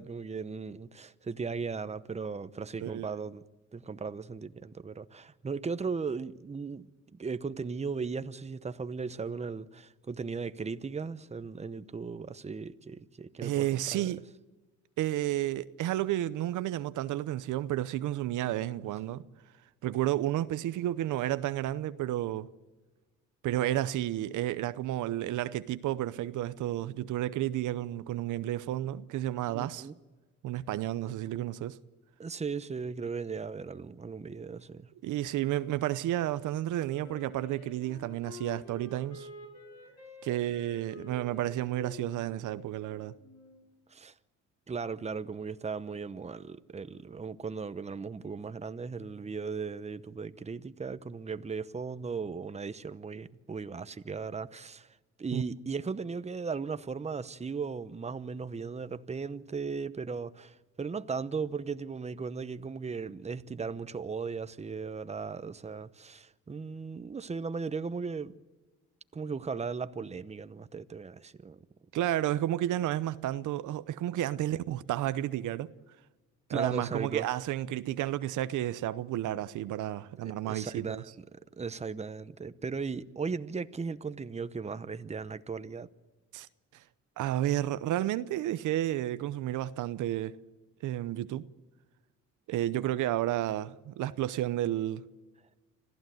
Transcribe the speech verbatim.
con quien se tira guiana, pero, pero sí, Sí. comparto, comparto el sentimiento. Pero, no, ¿qué otro mm, eh, contenido veías? No sé si estás familiarizado con el contenido de críticas en, en YouTube, así, que, que, que me puedes Eh, contar de eso. sí, eh, es algo que nunca me llamó tanto la atención, pero sí consumía de vez en cuando. Recuerdo uno específico que no era tan grande, pero, pero era así, eh, era como el, el arquetipo perfecto de estos youtubers de crítica con, con un gameplay de fondo que se llama Das, Ujú. un español, no sé si le conoces. Sí, sí, creo que llegué a ver algún, algún video, sí. Y sí, me, me parecía bastante entretenido porque aparte de críticas también hacía story times, que me, me parecían muy graciosas en esa época, la verdad. Claro, claro, como que estaba muy de moda el, el- o cuando, cuando éramos un poco más grandes, el video de, de YouTube de crítica con un gameplay de fondo o una edición muy, muy básica, ¿verdad? Y, y es contenido que de alguna forma sigo más o menos viendo de repente, pero, pero no tanto porque tipo me di cuenta que como que es tirar mucho odio así, de verdad, o sea, mm, no sé, la mayoría como que, como que busca hablar de la polémica, nomás te, te voy a decir, ¿no? Claro, es como que ya no es más tanto, oh, es como que antes les gustaba criticar. Ahora Claro, más como que exacto. hacen, critican lo que sea que sea popular así para ganar más visitas. Exactamente, exactamente. Pero y hoy en día, ¿qué es el contenido que más ves ya en la actualidad? A ver, realmente dejé de consumir bastante en YouTube. Eh, yo creo que ahora la explosión del,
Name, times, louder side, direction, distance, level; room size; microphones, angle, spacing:
voice 1, 0.0-3.4 3.7-6.9 7.2-14.1 29.5-29.9 31.0-31.1 32.2-34.9 43.9-44.1 44.7-68.3 69.1-71.6 76.5-77.3 80.2-85.9, right 5 dB, 20° right, 0.9 m, -37 dB
voice 2, 2.8-3.2 13.4-14.2 15.0-19.2 19.8-22.5 23.4-29.9 30.4-31.8 35.0-39.3 40.2-43.1 55.3-55.4 71.9-75.7 76.5-81.0 86.3-86.5 87.2-90.3 90.8-91.4 92.5-95.0, right 13 dB, 80° right, 0.8 m, -31 dB
Wind instrument woodwind instrument, 36.9-43.6, left 3 dB, 65° left, 5.8 m, -49 dB
26.5 x 15.0 x 7.8 m
cardioid pair, 90°, 30 cm